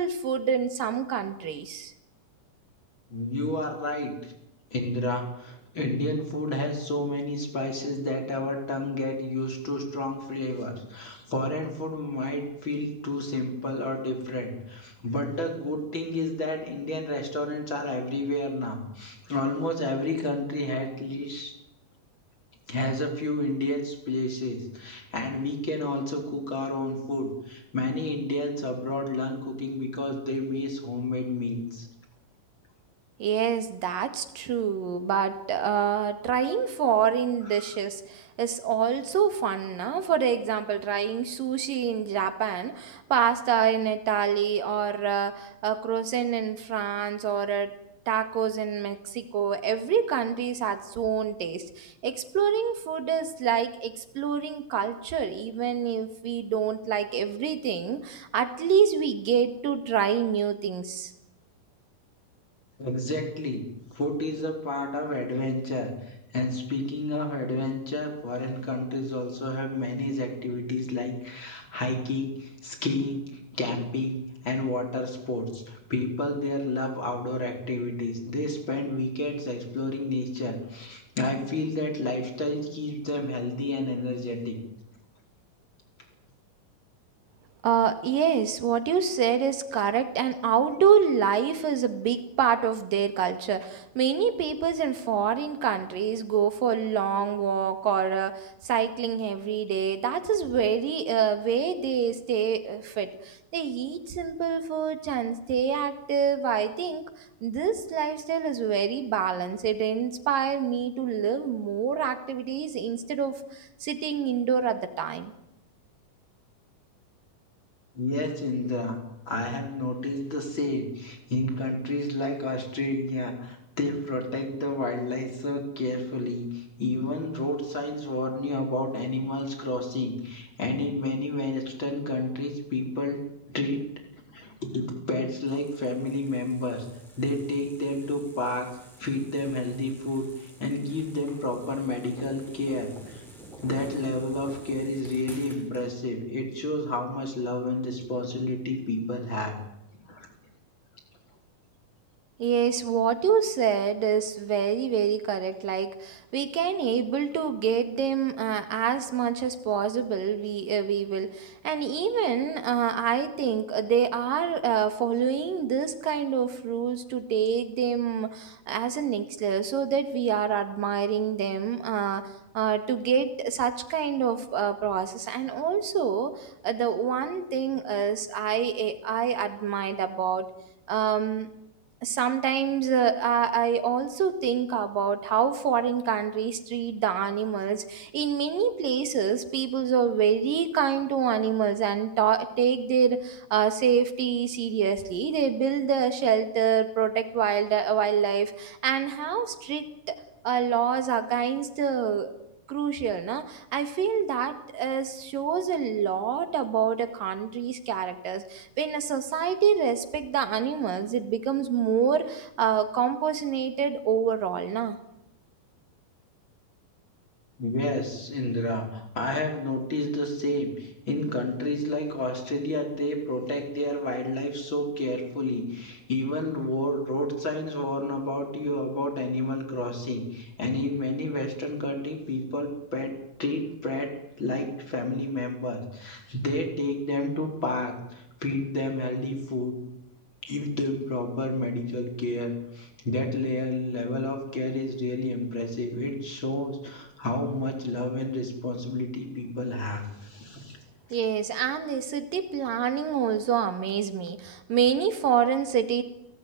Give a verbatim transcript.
food in some countries. You are right, Indra. Indian food has so many spices that our tongue get used to strong flavors. Foreign food might feel too simple or different, but the good thing is that Indian restaurants are everywhere now. Almost every country at least has a few Indian places, and we can also cook our own food. Many Indians abroad learn cooking because they miss homemade meals. Yes, that's true. But uh, trying foreign dishes is also fun. Na? For example, trying sushi in Japan, pasta in Italy, or uh, a croissant in France, or uh, tacos in Mexico. Every country has its own taste. Exploring food is like exploring culture, even if we don't like everything. At least we get to try new things. Exactly. Food is a part of adventure. And speaking of adventure, foreign countries also have many activities like hiking, skiing, camping, and water sports. People there love outdoor activities. They spend weekends exploring nature. I feel that lifestyle keeps them healthy and energetic. Uh, yes, what you said is correct, and outdoor life is a big part of their culture. Many people in foreign countries go for long walk or uh, cycling every day. That is very uh, way they stay uh, fit. They eat simple foods and stay active. I think this lifestyle is very balanced. It inspired me to live more activities instead of sitting indoor at the time. Yes, Indra, I have noticed the same. In countries like Australia, they protect the wildlife so carefully. Even road signs warn you about animals crossing. And in many Western countries, people treat pets like family members. They take them to parks, feed them healthy food, and give them proper medical care. That level of care is really impressive. It shows how much love and responsibility people have. Yes, what you said is very very correct. Like we can able to get them uh, as much as possible. We uh, we will, and even uh, I think they are uh, following this kind of rules to take them as a next level, so that we are admiring them uh, uh, to get such kind of uh, process. And also uh, the one thing is I I admired about. Um, Sometimes uh, I I also think about how foreign countries treat the animals. In many places, people are very kind to animals and ta- take their uh, safety seriously. They build the shelter, protect wild wildlife, and have strict uh, laws against the crucial. Na? I feel that uh, shows a lot about a country's characters. When a society respect the animals, it becomes more uh, compassionate overall. Na? Yes, Indra, I have noticed the same. In countries like Australia, they protect their wildlife so carefully. Even road, road signs warn about you about animal crossing. And in many Western countries, people pet treat pet like family members. They take them to park, feed them healthy food, give them proper medical care. That le- level of care is really impressive. It shows how much love and responsibility people have. Yes, and the city planning also amaze me. Many foreign cities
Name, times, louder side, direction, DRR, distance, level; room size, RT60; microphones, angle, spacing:
voice 1, 0.0-1.9 33.2-47.7 48.1-61.1 87.6-107.0 107.4-115.3 152.4-172.3 172.6-180.5 180.9-181.5 182.0-200.2 200.4-202.3 202.7-215.0 251.1-256.0, right 8 dB, 85° right, 10 dB, 3.6 m, -26 dB
voice 2, 3.1-4.3 4.7-21.5 22.7-31.9 37.6-37.7 62.8-63.6 63.9-84.6 118.0-119.0 119.3-133.2 133.5-133.8 134.3-136.9 137.2-138.7 139.0-143.2 143.6-149.6 150.0-150.3 217.6-233.1 233.4-234.1 234.4-239.8 240.4-250.8, left 1 dB, 35° left, 4 dB, 5.4 m, -30 dB
sound 1, 135.5-145.9, right 1 dB, ahead, 7.6 m, -49 dB
28.5 x 19.0 x 9.5 m, 0.82 s
omnidirectional pair, 3.9 m